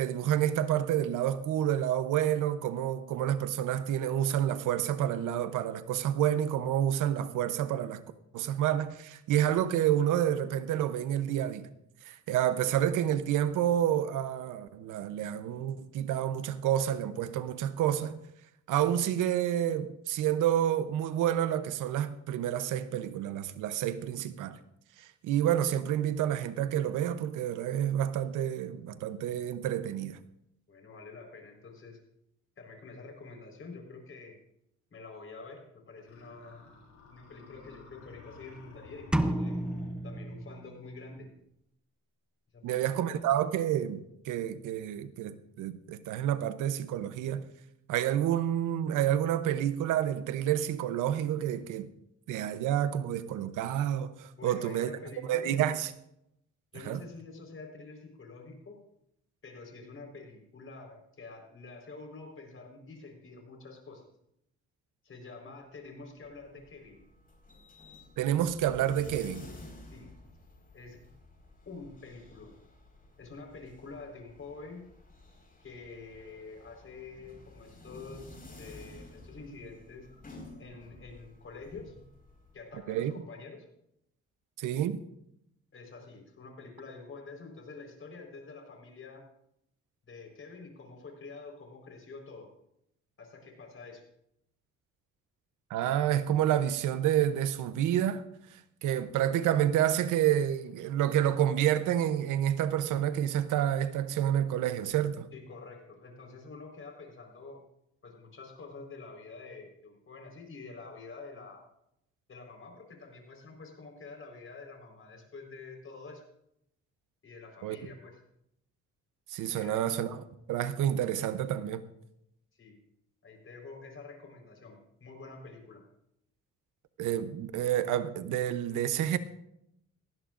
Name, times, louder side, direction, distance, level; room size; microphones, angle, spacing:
voice 1, 0.0-8.0 8.3-11.7 12.0-18.2 18.7-24.6 25.0-30.2 42.6-47.4 47.9-51.9 52.3-54.9 55.3-55.9 56.8-57.0 68.2-69.5 82.9-83.1 84.6-85.0 95.7-98.2 98.8-105.3 117.6-117.8 119.3-121.8 127.0-129.2, right 11 dB, 85° right, 0.8 m, -29 dB
voice 2, 30.7-32.0 32.6-34.4 34.9-36.7 37.1-39.6 40.0-41.3 42.5-43.2 54.4-55.6 56.7-58.8 59.4-64.0 65.0-67.0 69.8-70.1 70.7-71.0 71.7-72.6 73.2-74.9 75.6-80.1 80.6-81.9 82.5-83.6 85.7-89.2 90.0-92.5 93.2-94.0 105.3-107.6 108.0-111.6 112.3-116.2 117.2-118.2 119.6-120.0 122.5-122.8 123.2-125.8, left 3 dB, 45° left, 4.5 m, -47 dB
sound 1, 36.0-40.4, left 3 dB, 75° left, 6.9 m, -53 dB
sound 2, 39.1-41.1, right 1 dB, 5° right, 0.8 m, -32 dB
sound 3, 66.0-83.1, left 2 dB, 30° left, 4.9 m, -52 dB
18.5 x 15.5 x 2.6 m
cardioid pair, 90°, 30 cm